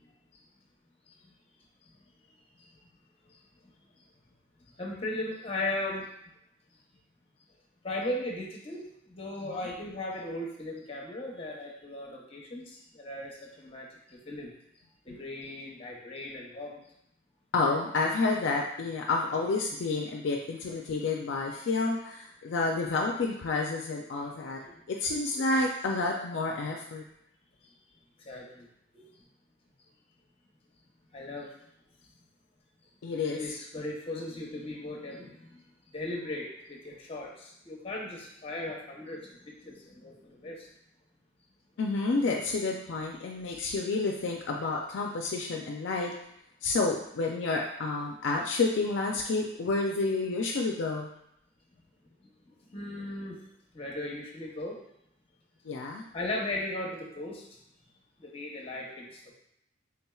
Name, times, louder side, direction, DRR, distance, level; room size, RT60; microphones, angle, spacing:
voice 1, 4.8-6.1 7.8-14.5 15.1-16.8 24.7-24.8 28.2-28.7 28.9-29.1 31.1-31.5 33.2-35.6 35.9-40.7 52.7-53.4 53.7-54.8 56.1-57.4 58.2-59.1, left 1 dB, 30° left, -1 dB, 0.8 m, -37 dB
voice 2, 17.5-24.6 24.9-27.0 33.0-33.6 41.8-46.1 46.6-51.1 55.6-56.0, left 3 dB, 60° left, 0 dB, 0.4 m, -30 dB
4.2 x 3.6 x 2.3 m, 0.76 s
head